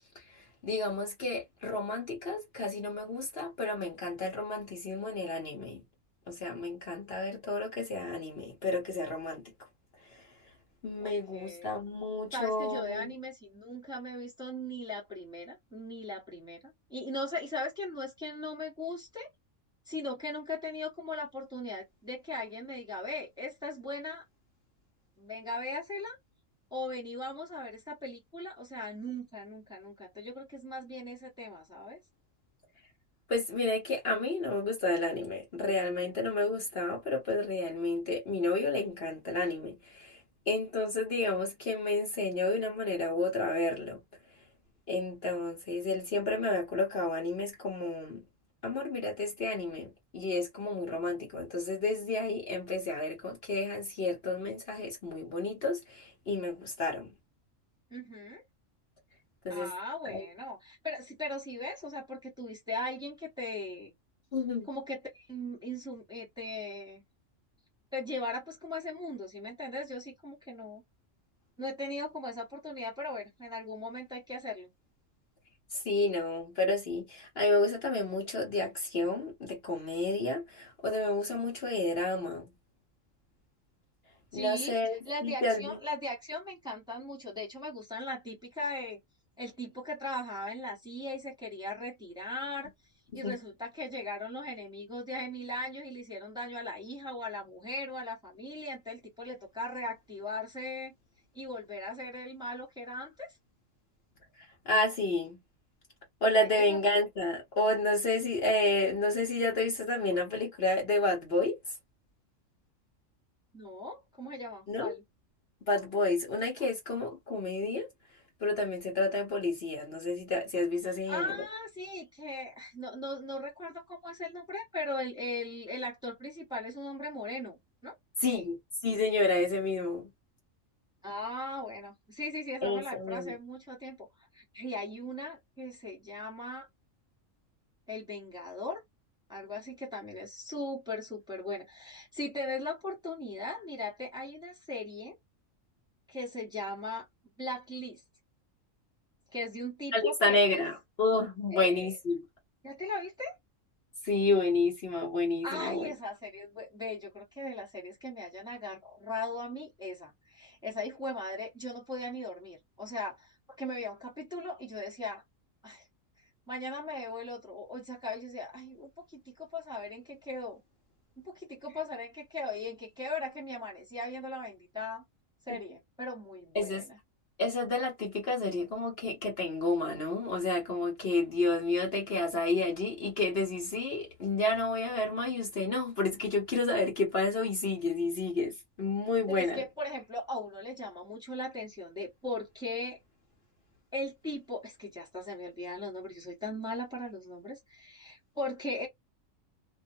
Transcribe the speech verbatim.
Digamos que románticas casi no me gusta, pero me encanta el romanticismo en el anime. O sea, me encanta ver todo lo que sea anime, pero que sea romántico. Me Ok. gusta Sabes que yo de mucho. anime sí nunca me he visto ni la primera, ni la primera. Y, y no sé, y sabes que no es que no me guste, sino que nunca he tenido como la oportunidad de que alguien me diga, ve, esta es buena, venga, véasela, o vení, vamos a ver esta película. O sea, nunca, nunca, nunca. Entonces yo creo que es más bien ese tema, ¿sabes? Pues mira que a mí no me gusta el anime. Realmente no me gustaba, pero pues realmente mi novio le encanta el anime. Entonces digamos que me enseñó de una manera u otra a verlo. Entonces, él siempre me había colocado animes como, amor, mírate este anime. Y es como muy romántico. Entonces, desde ahí empecé a ver co- que dejan ciertos mensajes muy bonitos y me gustaron. Ujú. Entonces, Ah, ay, bueno. Pero sí, pero sí ves, o sea, porque tuviste a alguien que te, ujú, como que te, in- insum- eh, te, te llevara pues como a ese mundo, ¿sí me entiendes? Yo sí como que no, no he tenido como esa oportunidad, pero bueno, en algún momento hay que hacerlo. sí, no, pero sí. A mí me gusta también mucho de acción, de comedia, o de me gusta mucho de drama. No sé Sí, las si de te has acción, visto. las de acción me encantan mucho. De hecho, me gustan la típica de el tipo que trabajaba en la C I A y se quería retirar y resulta que llegaron los enemigos de hace mil años y le hicieron daño a la hija o a la mujer o a la familia. Entonces el tipo le toca reactivarse y volver a ser el malo que era antes. Ah, sí. O las E- de Esa, venganza. O no sé si, eh, no sé si ya te viste también la película de Bad Boys, no, ¿cómo se llama? ¿no? ¿Cuál? Bad Boys, una que es como comedia, pero también se trata de policías. No sé si, te- si has visto ese Ah, género. sí, que no, no, no recuerdo cómo es el nombre, pero el, el, el actor principal es un hombre moreno, ¿no? Sí, sí, señora, ese mismo. Ah, bueno, sí, sí, sí, esa me la Ese vi por hace mismo. mucho tiempo. Y hay una que se llama El Vengador, algo así que también es súper, súper buena. Si tenés la oportunidad, mírate, hay una serie que se llama Blacklist, que es de un La tipo lista que, negra. Uh, eh, buenísima. ¿ya te la viste? Sí, buenísima, buenísima, Ay, buenísima. esa serie es, bue- ve, yo creo que de las series que me hayan agarrado a mí, esa, esa hijo de madre, yo no podía ni dormir, o sea, porque me veía un capítulo y yo decía, "Ay, mañana me veo el otro", o, o se acaba y yo decía, ay, un poquitico para saber en qué quedó, un poquitico para saber en qué quedó, y en qué quedó era que me amanecía viendo la bendita serie, pero muy Esa es, buena. esa es de la típica serie como que, que te engoma, ¿no? O sea, como que, Dios mío, te quedas ahí allí y que decís, sí, ya no voy a ver más y usted no, pero es que yo quiero saber qué pasó y sigues y sigues. Muy Pero es buena. que, por ejemplo, a uno le llama mucho la atención de por qué el tipo, es que ya hasta se me olvidan los nombres, yo soy tan mala para los nombres, porque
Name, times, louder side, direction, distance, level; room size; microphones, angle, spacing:
voice 1, 0.6-5.8 6.3-9.4 10.1-10.2 10.8-13.1 33.3-40.2 40.5-44.0 44.9-48.2 48.6-57.1 59.4-59.7 60.0-60.3 64.3-64.7 75.7-82.5 84.3-85.8 93.1-93.3 104.7-105.4 106.2-111.6 114.7-114.9 115.7-117.9 118.4-121.3 128.2-128.6 128.8-130.1 132.6-133.3 149.9-152.2 154.0-155.9 175.5-175.6 176.5-176.8 177.4-189.6, left 2 dB, 55° left, 1.1 m, -31 dB
voice 2, 11.0-11.7 12.3-19.3 19.9-24.2 25.2-26.2 26.7-32.0 57.9-58.4 59.5-63.9 64.7-67.0 67.9-70.8 71.6-74.7 84.3-84.7 85.0-89.0 89.4-92.7 93.1-100.9 101.3-103.3 106.4-106.8 113.5-115.0 121.1-127.9 128.2-128.5 131.0-134.1 134.3-136.7 137.9-138.8 139.3-145.2 146.1-147.1 147.4-148.0 149.3-150.6 151.5-151.9 152.6-153.3 155.4-165.2 165.6-165.8 166.5-170.6 171.2-175.0 175.5-177.0 189.3-193.0 193.9-198.9, left 2 dB, 5° right, 1.2 m, -39 dB
2.5 x 2.3 x 2.5 m
omnidirectional pair, 1.4 m